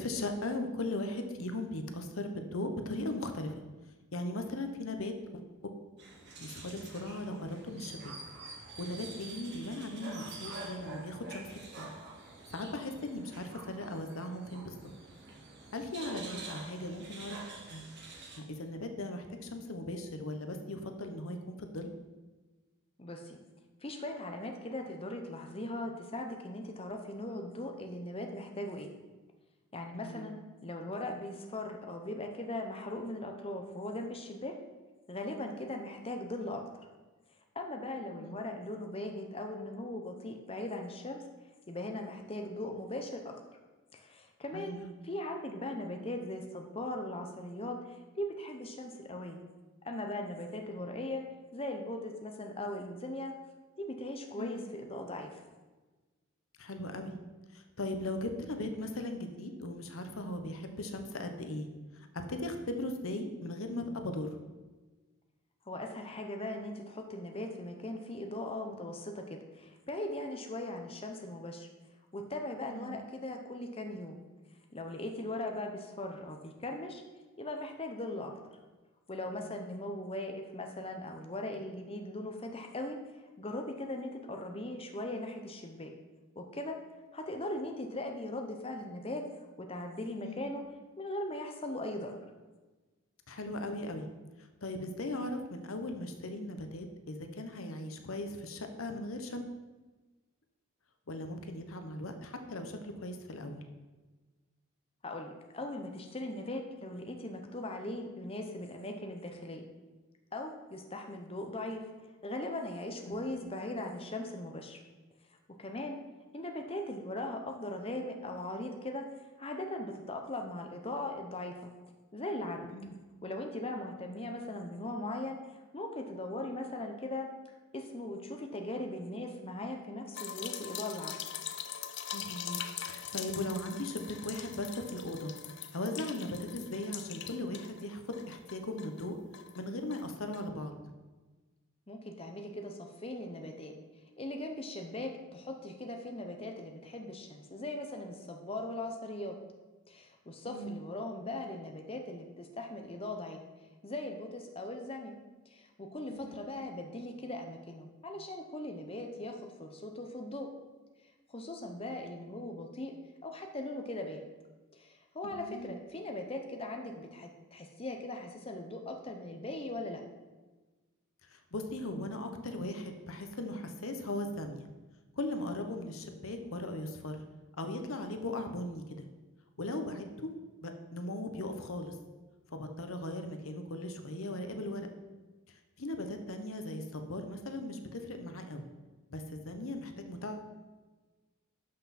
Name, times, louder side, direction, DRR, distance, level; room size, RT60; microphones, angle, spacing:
voice 1, 0.0-3.6 4.1-5.7 6.4-8.1 8.8-11.9 12.5-14.7 15.7-17.4 17.7-17.9 18.4-21.9 30.0-30.3 38.1-38.4 44.5-44.9 54.4-54.7 56.6-57.2 57.5-61.7 61.9-64.4 72.7-73.0 79.4-79.7 90.2-90.4 93.3-94.1 94.6-99.4 101.1-103.6 113.1-113.2 122.7-122.9 132.1-132.6 132.8-135.3 135.7-139.2 139.5-140.7 150.4-150.8 156.1-156.4 165.2-165.7 171.3-174.7 175.2-177.3 177.6-179.1 179.6-180.3 180.6-182.0 182.5-184.9 185.8-188.7 189.1-190.5, left 1 dB, 75° left, 6 dB, 1.0 m, -38 dB
sound 1, 6.0-18.4, right 3 dB, 55° right, 1.7 m, -47 dB
voice 2, 23.0-23.4 23.8-28.9 29.7-30.4 30.6-34.5 35.1-36.9 37.5-41.2 41.7-43.3 43.9-44.7 45.0-49.4 49.8-51.3 51.5-53.3 53.8-55.4 65.7-71.7 72.1-74.2 74.7-77.0 77.4-78.3 79.1-85.9 86.3-86.8 87.1-90.6 91.0-92.1 105.0-109.6 110.3-111.8 112.2-114.8 115.5-116.0 116.3-121.7 122.1-122.7 123.2-125.4 125.7-127.3 127.7-131.1 141.9-143.7 144.2-149.4 149.9-153.4 153.8-155.2 155.5-160.5 161.3-162.9 163.2-164.2 164.7-170.0, left 1 dB, 25° left, 4 dB, 0.8 m, -39 dB
sound 2, 130.1-137.9 138.1-139.6 139.9-140.1 140.3-140.5, left 9 dB, 55° left, 0.6 m, -42 dB
11.5 x 5.9 x 4.2 m, 1.2 s
head